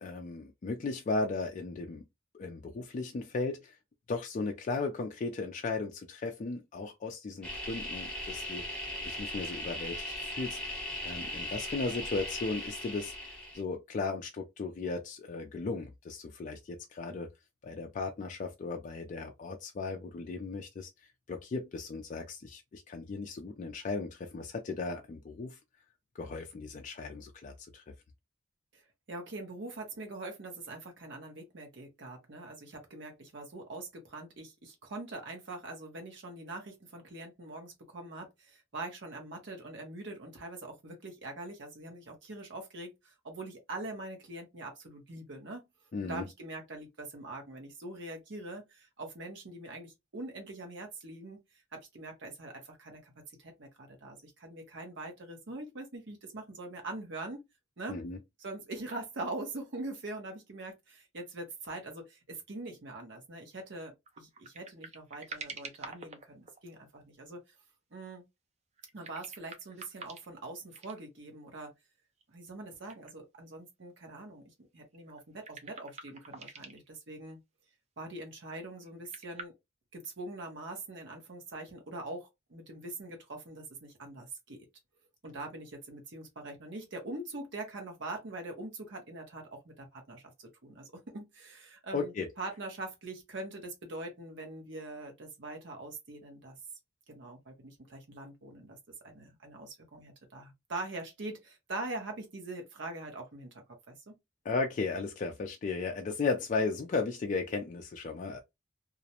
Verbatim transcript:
ähm, möglich war, da in dem im beruflichen Feld doch so 'ne klare, konkrete Entscheidung zu treffen, auch aus diesen Gründen, dass du dich nicht mehr so überwältigt fühlst. Ähm, in was für 'ner Situation ist dir das so klar und strukturiert, äh, gelungen, dass du vielleicht jetzt grade bei der Partnerschaft oder bei der Ortswahl, wo du leben möchtest, blockiert bist und sagst: „Ich ich kann hier nicht so gut 'ne Entscheidung treffen.“ Was hat dir da im Beruf geholfen, diese Entscheidung so klar zu treffen? Ja, okay, im Beruf hat's mir geholfen, dass es einfach keinen anderen Weg mehr ge gab, ne? Also, ich habe gemerkt, ich war so ausgebrannt. Ich ich konnte einfach also, wenn ich schon die Nachrichten von Klienten morgens bekommen habe, war ich schon ermattet und ermüdet und teilweise auch wirklich ärgerlich. Also, sie haben sich auch tierisch aufgeregt, obwohl ich alle meine Klienten ja absolut liebe, ne? Und da habe Mhm. ich gemerkt, da liegt was im Argen. Wenn ich so reagiere auf Menschen, die mir eigentlich unendlich am Herz liegen, habe ich gemerkt, da ist halt einfach keine Kapazität mehr grade da. Also, ich kann mir kein weiteres: „Oh, ich weiß nicht, wie ich das machen soll“, mehr anhören, ne? Mhm. Sonst ich raste aus so ungefähr und da habe ich gemerkt, jetzt wird's Zeit. Also, es ging nicht mehr anders, ne? Ich hätte ich ich hätte nicht noch weitere Leute annehmen können. Es ging einfach nicht. Also, hm, da war es vielleicht so 'n bisschen auch von außen vorgegeben oder wie soll man das sagen? Also, ansonsten, keine Ahnung, ich hätte nicht mehr aufm Bett ausm Bett aufstehen können wahrscheinlich. Deswegen war die Entscheidung so 'n bisschen gezwungenermaßen in Anführungszeichen oder auch mit dem Wissen getroffen, dass es nicht anders geht. Und da bin ich jetzt im Beziehungsbereich noch nicht. Der Umzug, der kann noch warten, weil der Umzug hat in der Tat auch mit der Partnerschaft zu tun. Also, ähm, Okay. partnerschaftlich könnte das bedeuten, wenn wir das weiter ausdehnen, dass genau, weil wir nicht im gleichen Land wohnen, dass das eine eine Auswirkung hätte. Da daher steht daher habe ich diese Frage halt auch im Hinterkopf, weißt du? Okay, alles klar, verstehe. Ja, das sind ja zwei super wichtige Erkenntnisse schon mal.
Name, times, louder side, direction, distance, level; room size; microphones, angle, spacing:
voice 1, 0.0-2.0 2.3-3.8 4.1-8.6 9.0-13.1 13.5-17.3 17.6-20.9 21.3-25.6 26.2-27.8 45.9-46.2 57.9-58.2 91.9-92.3 104.4-108.4, left 3 dB, 40° left, 0.3 m, -36 dB
sound 1, 7.4-13.6, left 1 dB, 5° left, 0.7 m, -38 dB
voice 2, 29.1-45.6 46.0-51.4 51.7-53.1 53.4-57.4 57.8-58.0 58.4-67.6 67.9-68.2 68.9-71.7 72.3-77.4 78.0-79.5 79.9-84.7 85.2-96.5 97.1-98.8 99.0-104.1, right 2 dB, 60° right, 0.8 m, -43 dB
sound 2, 64.1-67.0 68.8-70.4 70.7-71.0 72.2-72.3 72.9-73.1 73.4-73.5 74.8-76.9 78.8-79.4, right 4 dB, 35° right, 0.5 m, -47 dB
2.4 x 2.0 x 2.7 m
head